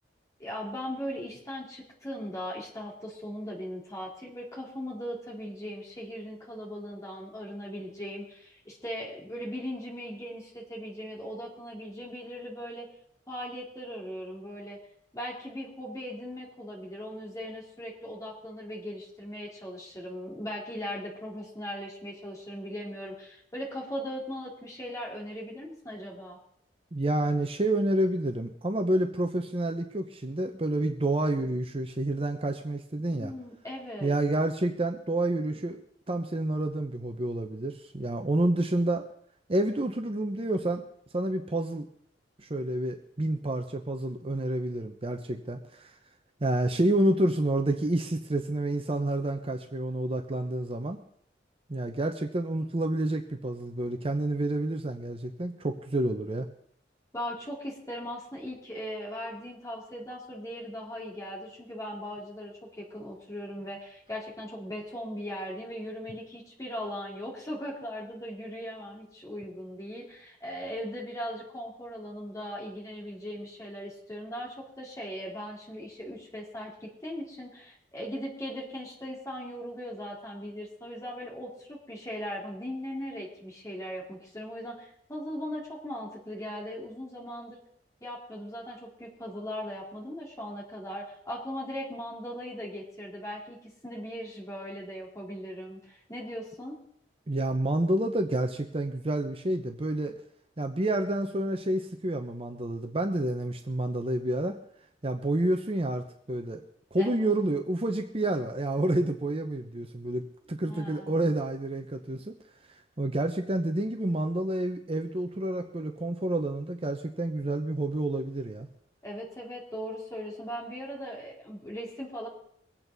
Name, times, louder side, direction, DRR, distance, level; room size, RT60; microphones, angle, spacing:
voice 1, 0.4-12.9 13.3-14.8 15.1-26.4 33.2-34.1 57.1-87.6 88.0-96.8 107.0-107.3 110.7-111.3 119.0-122.3, equal, 20° left, -4 dB, 4.1 m, -39 dB
voice 2, 26.9-33.3 34.0-35.8 36.1-39.0 39.5-40.8 41.1-41.9 42.4-46.0 46.4-51.0 51.7-56.5 97.3-100.1 100.6-104.6 105.0-106.6 106.9-112.4 112.7-118.7, right 1 dB, 35° right, 5 dB, 0.9 m, -29 dB
24.0 x 8.6 x 4.1 m, 0.68 s
head